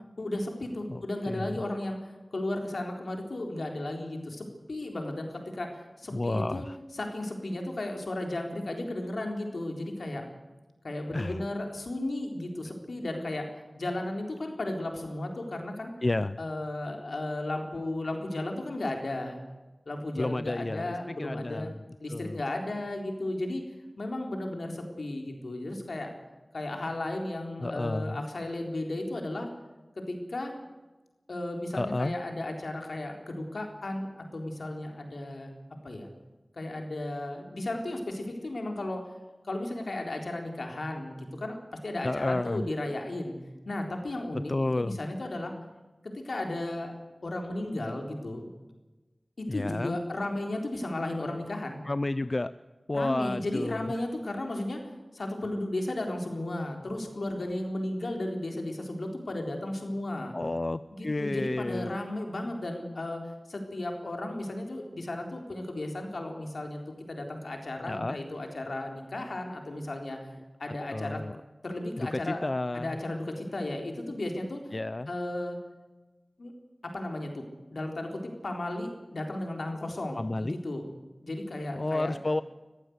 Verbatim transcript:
udah sepi tuh, udah nggak ada lagi Oke. orang yang keluar ke sana kemari tuh nggak ada lagi gitu, sepi banget dan ketika sepi itu, Wah. saking sepinya tuh kayak suara jangkrik aja kedengeran gitu. Jadi kayak kayak bener-bener sunyi gitu, sepi dan kayak jalanan itu kan pada gelap semua tuh karena kan, Iya. eee eee, lampu lampu jalan tuh kan nggak ada, lampu Belum jalan ada, nggak iya, ada, listrik belum nggak ada, ada, listrik betul. nggak ada gitu. Jadi memang bener-bener sepi gitu. Terus kayak kayak hal lain yang, eee, Heeh. ak saya lihat beda itu adalah ketika, eee, misalnya Heeh. kayak ada acara kayak kedukaan atau misalnya ada apa ya, kayak ada di sana tuh yang spesifik tuh memang kalau kalau misalnya kayak ada acara nikahan gitu kan pasti ada acara tuh Heeh. dirayain. Nah, tapi yang unik itu di Betul. sana itu adalah ketika ada orang meninggal gitu, itu Iya. juga ramainya tuh bisa ngalahin orang nikahan. Ramai juga? Rame, jadi Waduh. ramainya tuh karena maksudnya satu penduduk desa datang semua, terus keluarganya yang meninggal dari desa-desa sebelah tuh pada datang semua, Oke. gitu. Jadi pada rame banget dan, eee, setiap orang misalnya tuh di sana tuh punya kebiasaan kalau misalnya tuh kita datang ke acara, entah Heeh. itu acara nikahan atau misalnya ada acara Atau terlebih ke duka acara cita. ada acara duka cita ya, itu tuh biasanya tuh, Iya. eee, mmm, apa namanya tuh, dalam tanda kutip "pamali datang dengan tangan kosong," Pamali? gitu. Jadi kayak Oh, harus kayak bawa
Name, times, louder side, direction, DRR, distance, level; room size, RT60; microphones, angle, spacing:
voice 1, 0.2-2.0 2.3-6.7 6.9-10.3 10.8-13.5 13.7-15.9 16.4-19.4 19.9-21.7 22.0-23.6 24.0-26.1 26.5-29.5 30.1-30.5 31.3-35.5 35.8-36.1 36.5-39.0 39.4-41.6 41.8-43.3 43.7-45.5 46.0-46.9 47.2-48.5 49.4-51.8 52.9-54.8 55.1-60.3 60.9-63.2 63.5-66.8 67.1-70.2 70.6-71.2 71.6-72.4 72.7-74.6 75.1-75.6 76.4-76.5 76.8-77.4 77.7-80.9 81.2-82.2, left 1 dB, 80° left, 3 dB, 3.9 m, -34 dB
voice 2, 0.9-1.6 6.1-6.8 11.1-11.4 16.0-16.4 20.1-21.7 22.1-22.4 27.6-28.3 31.7-32.2 42.0-42.7 44.3-45.0 49.5-50.0 51.8-52.5 52.9-53.9 60.3-61.9 67.9-68.2 70.9-71.4 72.0-73.0 74.7-75.1 80.2-80.6 81.7-82.4, left 2 dB, 45° left, 14 dB, 0.5 m, -31 dB
22.0 x 14.5 x 8.1 m, 1.2 s
wide cardioid pair, 60°, 0 cm